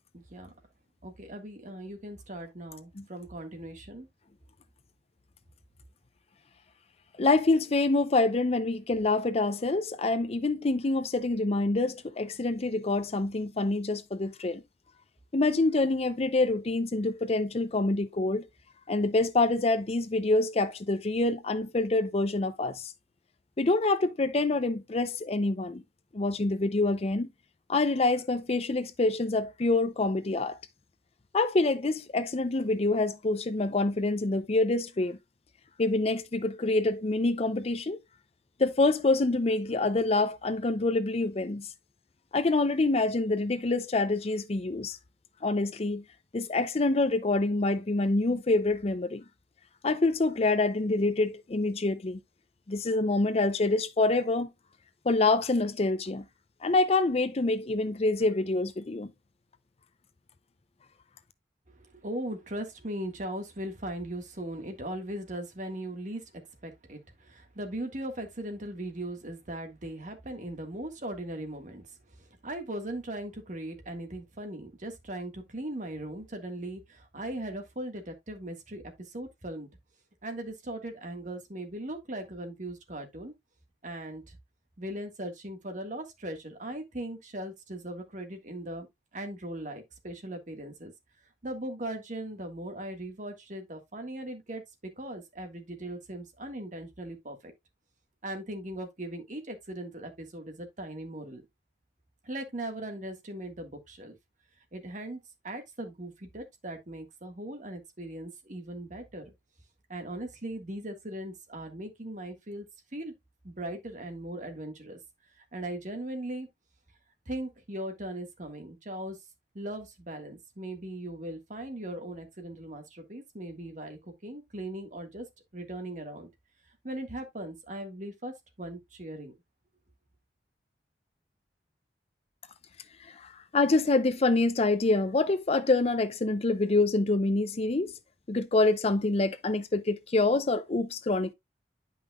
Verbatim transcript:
Yeah. Okay, Abhi, uh, you can start now from continuation. Life feels way more vibrant when we can laugh at ourselves. I am even thinking of setting reminders to accidentally record something funny just for the thrill. Imagine turning everyday routines into potential comedy gold, and the best part is that these videos capture the real, unfiltered version of us. We don't have to pretend or impress anyone. Watching the video again, I realize my facial expressions are pure comedy art. I feel like this accidental video has boosted my confidence in the weirdest way. Maybe next we could create a mini competition. The first person to make the other laugh uncontrollably wins. I can already imagine the ridiculous strategies we use. Honestly, this accidental recording might be my new favorite memory. I feel so glad I didn't delete it immediately. This is a moment I'll cherish forever for laughs and nostalgia. And I can't wait to make even crazier videos with you. Oh, trust me, Chaos will find you soon. It always does when you least expect it. The beauty of accidental videos is that they happen in the most ordinary moments. I wasn't trying to create anything funny, just trying to clean my room. Suddenly, I had a full detective mystery episode filmed, and the distorted angles made me look like a confused cartoon. And villain searching for the lost treasure. I think shells deserve a credit in the and role like special appearances. The book Guardian, the more I rewatched it, the funnier it gets because every detail seems unintentionally perfect. I'm thinking of giving each accidental episode as a tiny moral. Like, never underestimate the bookshelf. It hands, adds the goofy touch that makes the whole experience even better. And honestly, these accidents are making my fields feel brighter and more adventurous. And I genuinely think your turn is coming. Chaos loves balance. Maybe you will find your own accidental masterpiece, maybe while cooking, cleaning, or just returning around. When it happens, I will be first one cheering. I just had the funniest idea. What if I turn our accidental videos into a mini series? We could call it something like Unexpected Chaos or Oops Chronic.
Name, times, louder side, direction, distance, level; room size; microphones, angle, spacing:
voice 1, 0.1-0.5 1.0-4.1 61.7-71.8 72.2-79.7 80.2-83.3 83.8-84.4 84.8-88.9 89.1-90.9 91.4-94.6 95.0-97.5 98.2-101.4 102.2-104.1 104.7-105.2 105.4-109.2 109.9-112.6 112.9-113.1 113.4-115.0 115.4-116.5 117.2-119.2 119.5-125.3 125.5-126.3 126.8-129.3, right 1 dB, 45° right, 1.7 m, -39 dB
voice 2, 7.2-14.6 15.3-18.5 18.9-22.9 23.6-25.8 26.1-27.3 27.7-30.6 31.3-35.2 35.8-38.0 38.6-41.7 42.3-45.0 45.4-46.0 46.3-49.2 49.8-52.2 52.7-54.5 55.0-56.3 56.6-59.1 133.1-137.9 138.3-141.3, left 2 dB, 35° left, 0.5 m, -26 dB
10.0 x 5.5 x 2.3 m
head